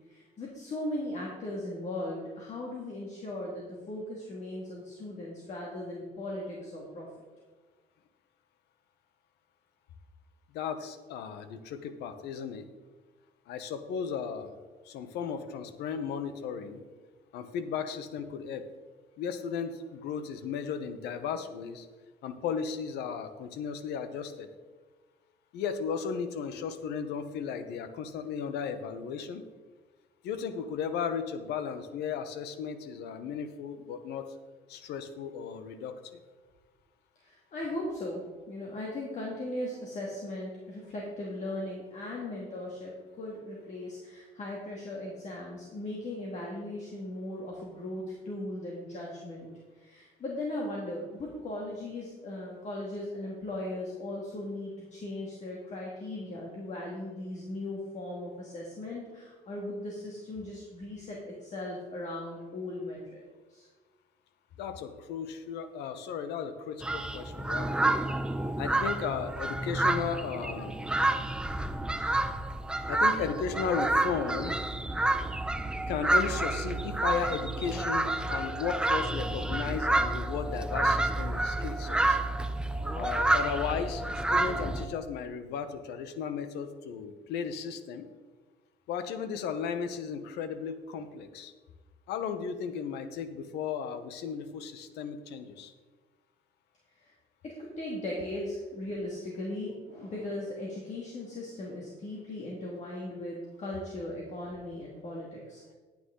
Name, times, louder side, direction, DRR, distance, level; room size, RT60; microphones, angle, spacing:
voice 1, 0.1-7.1 37.2-63.2 63.5-63.7 96.9-97.1 97.4-105.7, left 1 dB, 45° left, -2 dB, 2.1 m, -38 dB
voice 2, 10.5-12.7 13.5-14.6 14.8-16.8 17.3-18.7 19.2-21.9 22.2-24.5 25.5-29.5 30.2-34.3 34.7-36.2 64.6-67.8 68.6-70.7 72.9-74.6 75.9-82.2 82.9-88.1 88.9-91.5 92.1-95.7, left 6 dB, 80° left, 10 dB, 0.9 m, -35 dB
sound 1, 66.8-84.9, right 2 dB, 5° right, 0.6 m, -29 dB
11.0 x 8.9 x 3.8 m, 1.4 s
cardioid pair, 110°, 17 cm